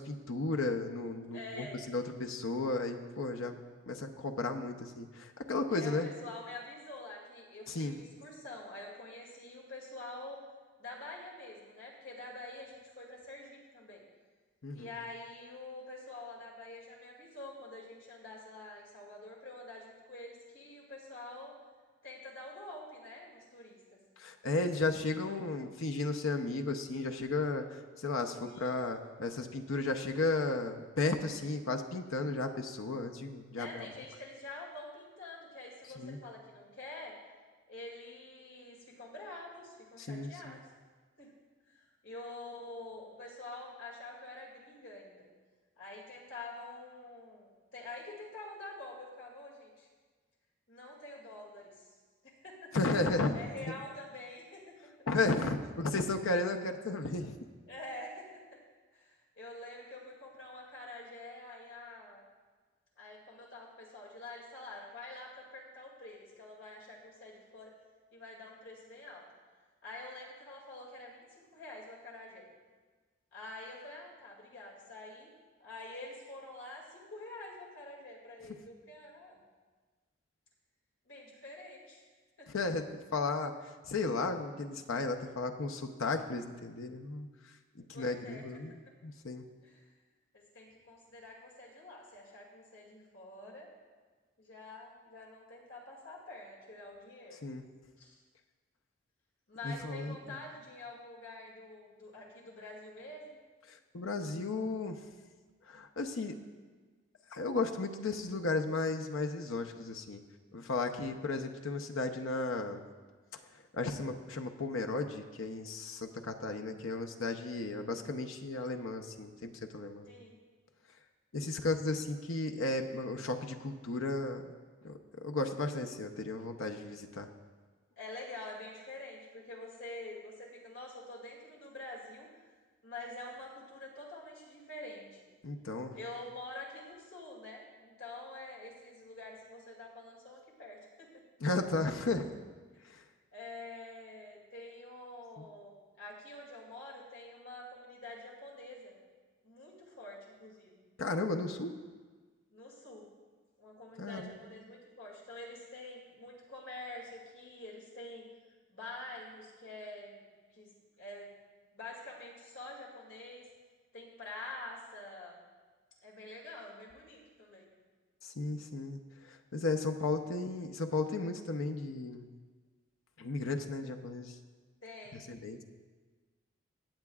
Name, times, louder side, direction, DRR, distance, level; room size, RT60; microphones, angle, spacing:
voice 1, 0.0-3.6 3.9-6.1 7.7-8.0 14.6-14.9 24.2-33.9 36.0-36.2 40.0-40.6 52.7-53.4 55.1-57.3 82.5-82.8 83.1-83.5 83.8-87.3 87.9-88.7 89.0-89.4 97.4-97.6 99.6-100.4 103.7-105.0 105.7-106.3 107.3-110.2 110.5-112.8 113.7-120.1 121.3-124.4 124.8-127.3 135.4-136.0 141.4-142.3 142.9-143.0 145.4-145.5 151.0-151.7 154.0-154.4 168.2-169.0 169.3-172.3 173.2-174.3 175.1-175.6, left 3 dB, 90° left, 5 dB, 0.8 m, -34 dB
voice 2, 1.3-1.8 5.7-10.4 10.8-14.0 14.7-21.5 22.0-24.0 24.9-25.3 28.4-28.9 33.5-37.2 37.7-40.7 41.2-41.3 41.7-45.3 45.8-49.9 50.7-51.9 52.2-52.7 53.3-54.8 57.7-58.6 58.9-62.2 63.0-67.7 68.1-69.2 69.8-72.5 73.3-75.3 75.6-79.4 81.1-82.0 82.4-82.5 87.9-88.4 89.6-89.9 90.3-93.7 94.4-97.5 98.0-98.2 99.5-103.4 120.1-120.3 128.0-132.5 132.8-135.3 135.9-141.1 142.7-142.8 143.3-148.9 149.4-150.8 152.5-153.1 153.6-158.2 158.7-160.2 160.5-160.7 161.0-161.3 161.7-163.4 163.9-165.4 166.0-167.7 174.8-175.3, left 2 dB, 70° left, -3 dB, 2.4 m, -47 dB
18.0 x 7.9 x 2.4 m, 1.4 s
head